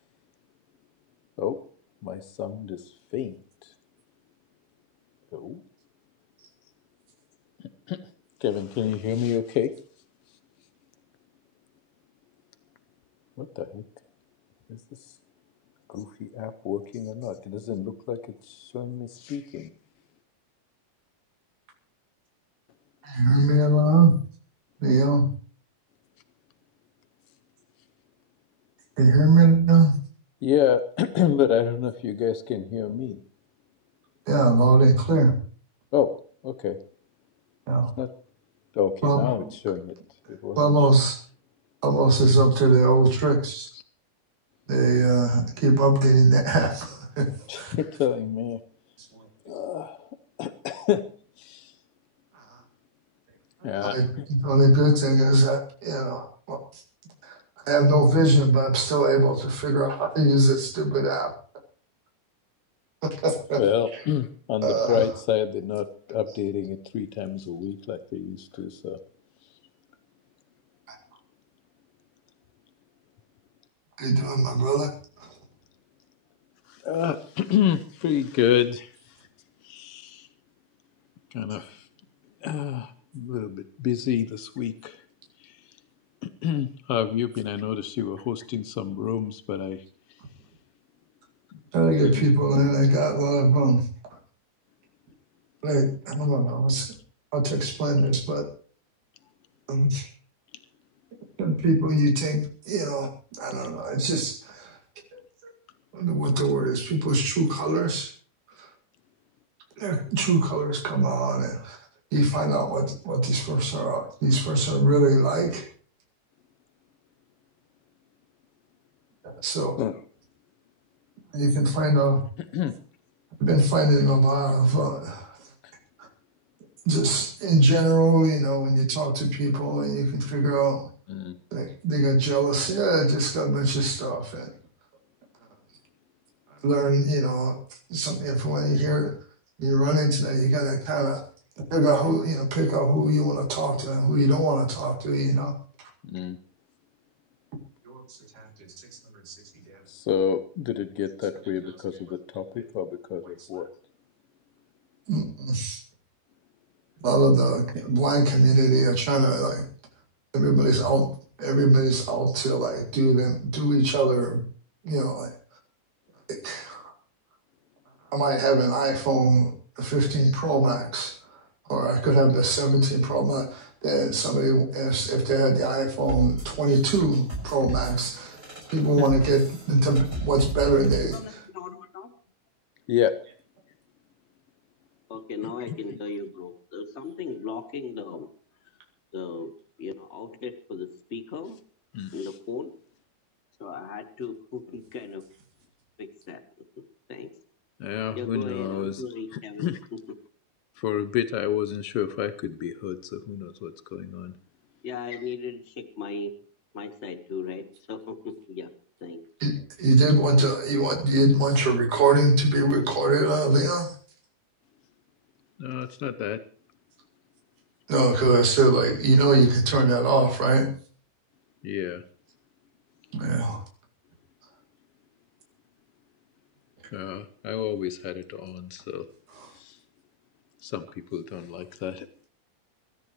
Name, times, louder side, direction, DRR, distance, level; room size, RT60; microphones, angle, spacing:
voice 1, 2.0-3.7 5.3-5.6 7.9-8.0 8.4-9.7 13.4-13.8 14.7-14.8 15.9-19.7 23.3-23.5 30.4-33.2 35.9-36.1 36.4-36.8 38.0-38.1 38.7-39.9 40.3-40.9 47.5-48.6 49.4-51.0 51.4-51.7 53.6-54.3 63.6-69.0 76.7-79.2 79.6-80.3 81.3-81.9 82.4-85.0 85.4-85.6 86.2-89.8 91.5-91.6 92.0-92.3 119.8-120.0 122.5-122.7 125.6-125.7 131.1-131.4 146.0-146.4 149.9-153.7 170.2-170.3 172.5-172.9 179.0-179.1 182.9-183.1 191.9-192.1 197.8-199.0 199.3-199.8 200.8-204.3 205.1-205.2 215.6-216.4 221.6-222.0 226.9-229.1 229.5-229.8 230.6-232.1, left 10 dB, 75° left, 12 dB, 1.4 m, -28 dB
voice 2, 23.0-24.1 24.8-25.3 29.0-30.0 34.3-35.3 37.7-37.9 39.0-39.2 40.6-41.2 41.8-43.7 44.7-47.3 47.6-47.7 49.1-49.3 52.3-52.6 53.9-56.8 57.2-61.3 63.0-63.6 64.6-65.0 70.9-71.0 74.0-74.9 75.2-75.3 91.7-94.2 95.6-96.9 97.3-98.5 99.7-100.1 101.4-104.8 105.1-105.5 105.9-108.1 108.6-108.7 109.8-111.9 112.1-115.7 119.2-119.8 121.3-122.2 123.4-125.4 126.9-130.9 131.5-134.5 136.6-137.6 137.9-139.1 139.6-141.2 141.6-145.5 147.9-148.5 149.3-149.4 149.7-149.8 155.1-155.8 157.0-159.6 160.3-161.1 161.4-164.4 164.8-165.3 166.3-166.9 168.1-171.4 171.7-178.4 178.7-181.1 209.4-214.0 217.9-220.7 223.1-223.6 229.4-229.5, right 2 dB, 80° right, 0 dB, 3.8 m, -22 dB
sound 1, 176.0-181.2, right 2 dB, 25° right, 6.6 m, -34 dB
voice 3, 181.1-182.1 185.1-188.3 189.1-189.5 189.8-191.6 192.1-192.7 193.6-195.2 196.0-196.8 197.1-197.3 198.1-199.7 204.8-206.3 206.7-208.7 209.0-209.2, left 5 dB, 40° left, 8 dB, 1.0 m, -37 dB
24.5 x 13.5 x 3.1 m, 0.42 s
omnidirectional pair, 3.5 m